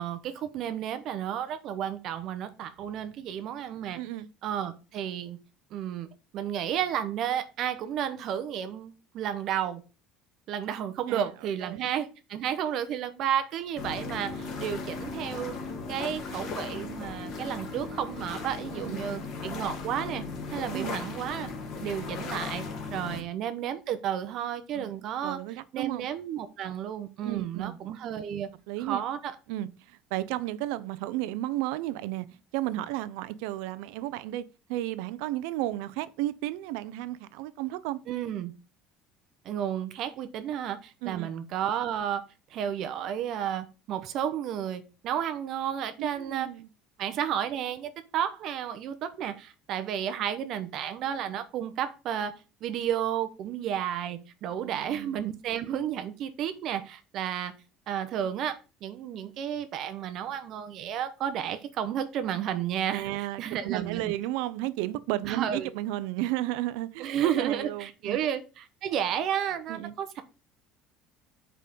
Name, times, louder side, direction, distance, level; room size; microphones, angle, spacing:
voice 1, 0.0-4.0 4.4-5.4 5.7-6.1 6.3-9.8 10.5-15.5 15.9-20.2 20.5-21.5 21.8-22.6 22.9-25.4 25.7-28.5 28.8-29.3 38.1-38.5 39.4-42.2 42.5-46.5 47.0-52.3 52.6-57.5 57.9-64.1 65.3-65.7 67.0-70.2, right 9 dB, 45° right, 0.7 m, -32 dB
voice 2, 3.9-4.3 11.1-11.3 11.6-11.8 18.7-19.0 20.7-21.0 24.7-24.9 25.2-26.1 27.2-27.8 28.7-29.0 29.5-32.3 32.5-38.0 41.0-41.3 46.0-46.7 54.6-55.2 62.9-67.1 67.4-68.2 69.7-69.9, right 15 dB, 80° right, 0.6 m, -33 dB
sound 1, 13.8-23.2, left 4 dB, 45° left, 1.5 m, -37 dB
6.8 x 4.9 x 5.2 m
cardioid pair, 170°, 0 cm